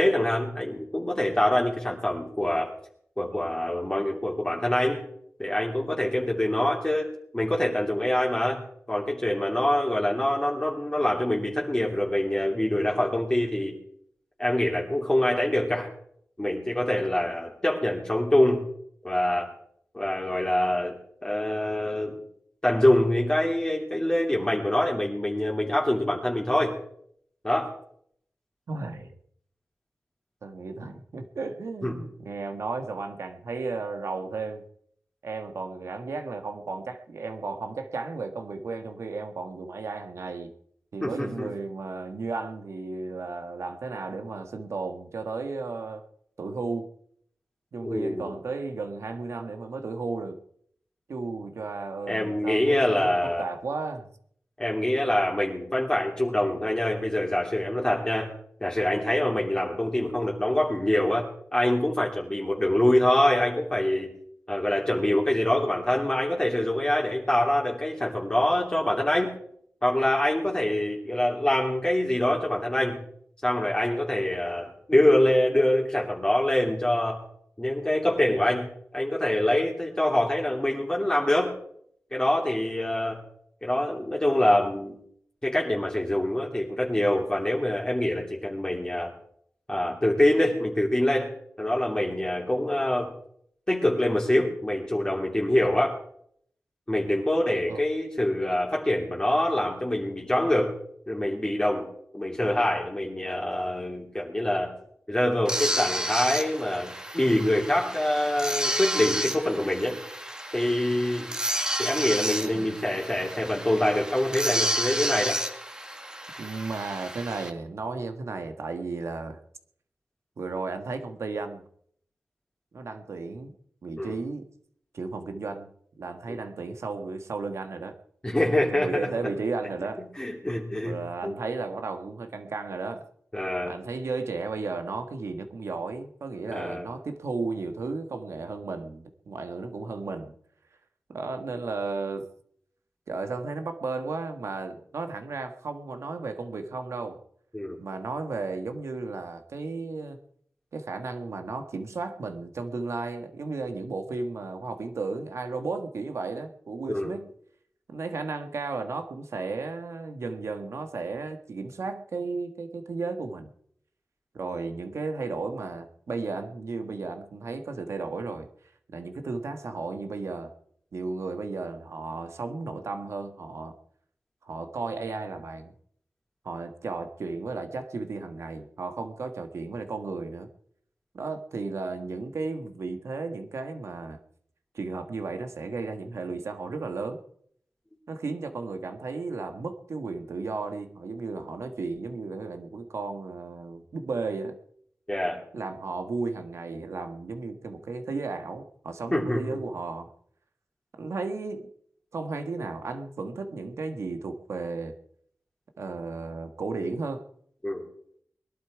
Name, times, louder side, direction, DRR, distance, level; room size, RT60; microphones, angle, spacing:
voice 1, 0.0-2.7 3.2-5.0 5.4-7.1 7.3-8.6 8.9-13.8 14.4-15.9 16.4-18.7 19.0-19.5 19.9-22.2 22.6-26.8 27.4-27.7 31.8-31.9 41.0-41.5 47.8-48.4 52.1-53.5 54.6-58.3 58.6-64.1 64.5-69.3 69.8-73.0 73.4-77.2 77.6-81.6 82.1-83.2 83.6-85.0 85.4-89.1 89.7-91.3 91.6-93.1 93.7-96.0 96.9-100.7 101.1-104.8 105.1-110.0 110.5-111.3 111.8-115.4 124.0-124.2 126.3-126.4 128.2-129.3 130.0-131.3 133.3-133.8 136.5-136.9 147.5-147.8 156.9-157.1 195.1-195.4 199.1-199.6 207.6-207.8, left 1 dB, 15° left, -3 dB, 2.9 m, -25 dB
voice 2, 28.7-29.1 30.4-34.6 35.2-40.5 40.9-46.0 46.4-46.9 47.7-50.4 51.1-54.1 97.7-97.8 112.4-112.8 116.4-119.4 120.4-121.6 122.7-123.6 123.8-124.5 124.9-127.9 128.6-130.0 130.8-133.0 133.6-140.4 141.1-142.3 143.1-147.2 147.8-150.2 150.7-157.3 157.9-163.5 164.3-168.5 168.9-170.5 170.9-173.7 174.4-175.7 176.4-180.5 181.1-184.2 184.7-187.2 188.1-194.6 195.5-200.1 200.9-201.7 202.1-204.9 205.8-207.2, right 3 dB, 85° right, 7 dB, 1.6 m, -34 dB
sound 1, 105.4-117.5, right 1 dB, 15° right, 1.9 m, -31 dB
21.5 x 12.0 x 4.8 m, 0.66 s
wide cardioid pair, 70°, 5 cm